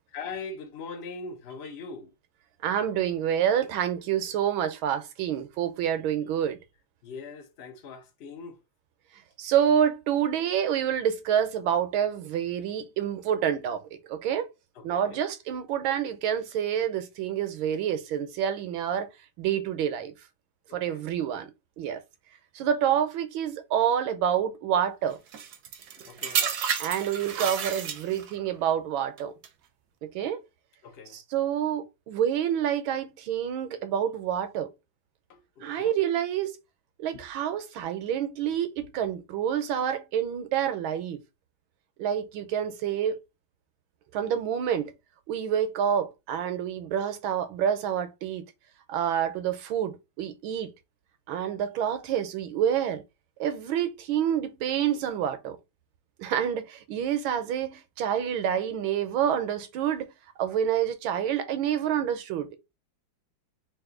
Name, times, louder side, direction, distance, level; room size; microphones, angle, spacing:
voice 1, 0.1-2.1 7.0-8.6 14.7-15.2 20.7-21.1 26.0-26.5 30.8-31.2 35.3-36.0 37.1-37.3, left 4 dB, 65° left, 0.6 m, -41 dB
voice 2, 2.6-6.6 9.4-13.8 14.1-14.5 14.8-19.1 19.4-20.1 20.7-21.5 21.8-22.0 22.5-25.2 26.8-29.3 30.0-30.4 31.1-34.7 35.6-36.5 37.0-41.2 42.0-43.2 44.1-44.9 45.3-48.5 48.9-50.7 51.3-53.0 53.4-55.6 56.2-60.1 60.4-62.6, right 9 dB, 85° right, 1.5 m, -28 dB
sound 1, 25.3-28.4 29.2-29.5, right 8 dB, 65° right, 1.0 m, -31 dB
3.6 x 2.6 x 3.7 m
omnidirectional pair, 2.2 m